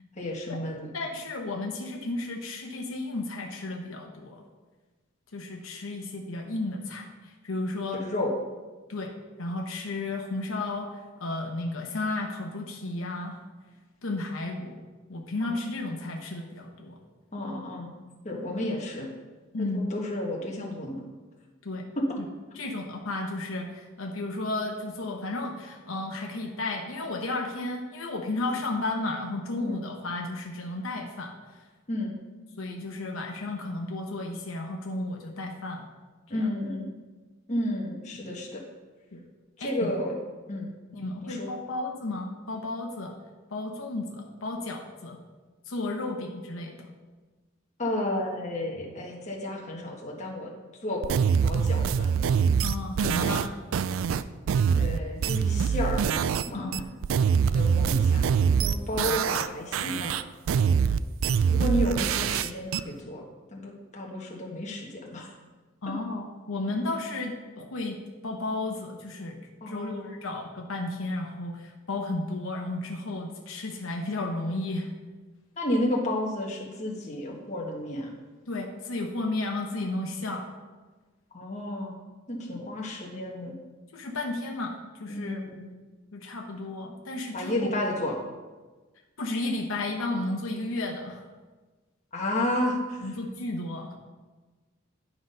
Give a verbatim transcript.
它也是焖的。但是我们其实平时吃这些硬菜吃的比较多，就是吃一些比较硬的菜，比如就是说，肉。对，然后吃红烧呃那个香辣烤猪蹄呀、炖排骨，我平常吃这种菜吃的比较多。哦哦，是我们也是，这都都嗯。是我对象做的。对，就这种的话，就是呃，比如说就做，反正嗯、呃还可以带，因为我第二天，因为我平常要上班嘛，然后中午的话就是只能带饭，嗯所以就是晚上可能多做一些，然后中午我就带饭了，这样。嗯嗯，是的，是的，是，这哎，你个，嗯，你们会包你说。包子吗？包包子、包粽子、包饺子、做肉饼之类的。呃，哎，在家很少做，但我做过包饺子。嗯，怎么样？呃，就是馅儿啊，嗯得摸一下，就包的话还行。如果你有空时间，就可以做，但不，大多数都没时间了。哦，我们倒是会包包子，就是周六日哦，找个半天，然后包很多，然后之后吃起来比较容易。那你那个包子是自己和的面啊？对，自己和面，然后自己弄馅儿，哦，那挺花时间的。就是半天嘛，就是嗯，就差不多。但是把一个礼之后拜都做了不止一礼拜，一般我们能做一个月的，啊？能做巨多。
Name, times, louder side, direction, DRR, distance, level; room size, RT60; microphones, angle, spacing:
voice 1, 0.2-0.9 7.9-8.3 15.4-15.5 17.3-17.9 18.2-19.1 19.6-21.0 22.0-22.1 29.6-29.8 31.9-32.1 36.3-36.9 37.5-38.6 39.6-40.1 40.5-40.7 41.2-41.5 47.8-50.5 50.8-52.1 54.7-56.0 56.4-56.8 57.5-58.2 58.6-60.2 61.4-63.2 63.5-65.3 69.6-70.1 75.6-78.1 81.3-82.0 82.3-83.5 85.1-85.6 87.3-88.2 92.1-93.1, left 1 dB, 35° left, -1 dB, 1.3 m, -31 dB
voice 2, 0.9-4.4 5.3-8.0 8.9-9.1 9.4-10.9 11.2-13.4 14.0-14.8 15.1-17.0 19.5-19.9 21.6-21.9 22.2-22.3 22.5-31.3 32.6-35.8 36.3-36.4 39.1-39.2 39.6-39.9 40.9-43.1 43.5-45.2 45.7-46.9 51.6-51.7 52.6-53.6 56.5-56.9 65.8-69.4 69.7-74.9 78.5-80.4 83.9-85.4 86.1-87.7 89.2-91.2 93.0-94.0, left 2 dB, 75° left, 1 dB, 0.9 m, -33 dB
sound 1, 51.0-56.5 56.7-59.5 59.7-62.8, right 6 dB, 70° right, 0.3 m, -24 dB
10.0 x 3.9 x 5.4 m, 1.3 s
head